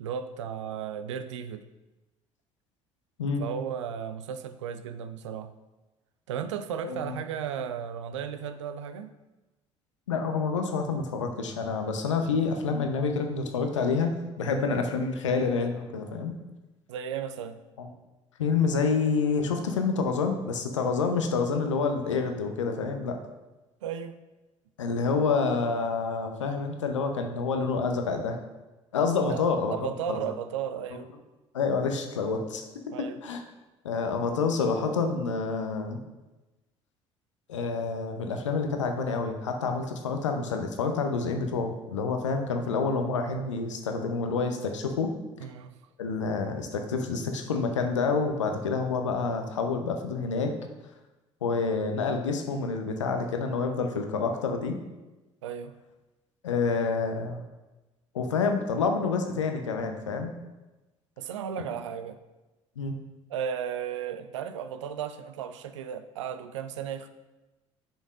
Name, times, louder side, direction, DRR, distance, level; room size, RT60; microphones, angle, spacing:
voice 1, 0.0-1.6 3.4-5.5 6.3-9.2 16.9-17.6 23.8-24.2 29.3-31.1 32.9-33.2 45.4-45.7 55.4-55.7 61.2-62.2 63.3-67.1, right 8 dB, 75° right, 11 dB, 0.4 m, -35 dB
voice 2, 6.8-7.2 10.1-16.3 17.8-17.9 18.4-23.2 24.8-28.4 28.9-29.7 30.1-30.2 31.5-32.6 33.0-33.4 33.8-36.0 37.5-45.1 46.0-50.5 51.4-54.8 56.4-57.4 58.1-60.3 62.8-62.9, left 4 dB, 80° left, 5 dB, 0.7 m, -28 dB
9.9 x 5.3 x 2.4 m, 1.1 s
figure-of-eight pair, 55°, 15 cm